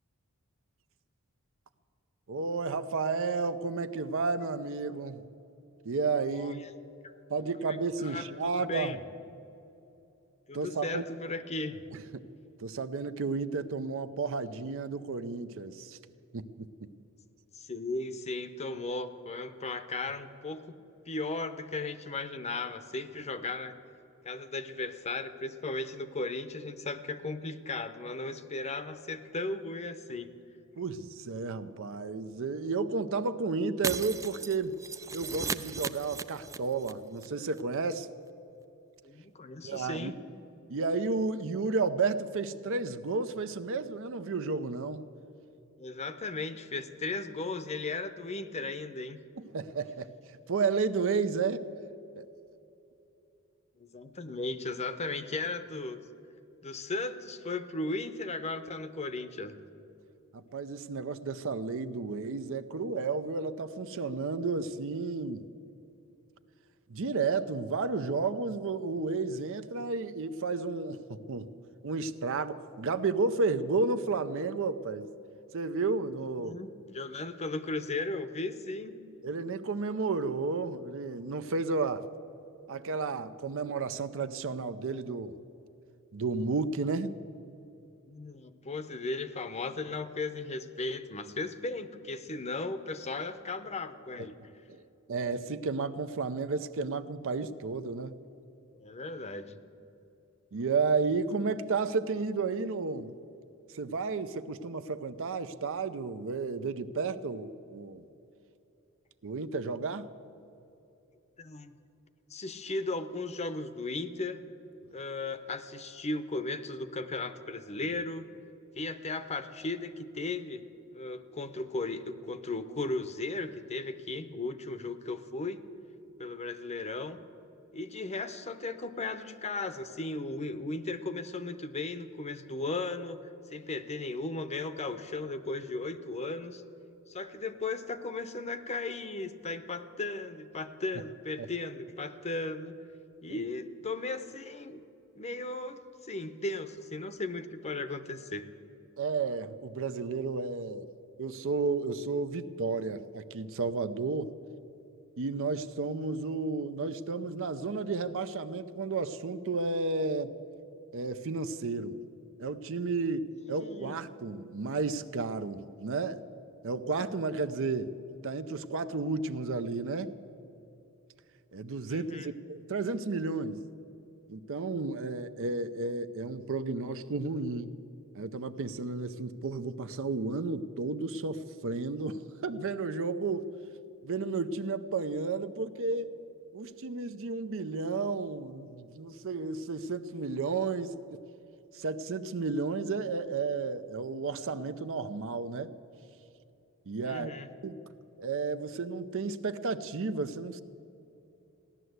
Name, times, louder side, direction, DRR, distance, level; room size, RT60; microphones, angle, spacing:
voice 1, 2.3-5.2 5.8-6.6 7.3-9.0 10.5-11.0 11.9-12.2 12.6-16.0 16.3-16.9 30.8-34.7 35.1-38.1 39.6-40.1 40.7-45.1 49.4-50.1 50.5-51.7 52.2-52.3 60.3-65.5 66.9-71.5 71.8-75.1 75.5-76.6 79.2-82.1 82.7-85.4 86.1-87.1 94.2-94.3 94.7-94.8 95.1-98.1 100.5-103.1 103.7-108.0 109.2-110.1 141.4-141.5 143.3-143.4 149.0-150.9 151.2-154.3 155.2-160.3 160.9-162.0 162.4-166.2 166.6-167.9 168.2-170.1 171.5-173.6 174.3-177.7 178.1-183.5 184.0-186.1 186.5-190.9 191.7-195.7 196.9-197.3 197.6-197.7 198.2-200.6, right 4 dB, 65° right, 12 dB, 0.6 m, -32 dB
voice 2, 6.4-6.7 7.4-8.3 8.5-9.0 10.5-11.8 17.5-20.8 21.1-23.8 24.2-30.3 39.0-40.2 45.8-49.2 53.8-56.0 56.6-59.6 76.4-78.9 88.1-94.4 98.8-99.6 111.4-111.7 112.3-114.4 114.9-118.2 118.8-120.6 120.9-125.6 126.2-127.2 127.7-133.2 133.5-136.6 137.1-142.8 143.2-144.8 145.2-148.5 163.5-164.0 171.9-172.3 197.0-197.5, left 3 dB, 30° left, 11 dB, 0.7 m, -36 dB
Shatter, 33.8-36.9 37.2-37.3 37.6-37.7, right 4 dB, 15° right, 0.3 m, -36 dB
16.0 x 11.0 x 7.9 m, 2.9 s
head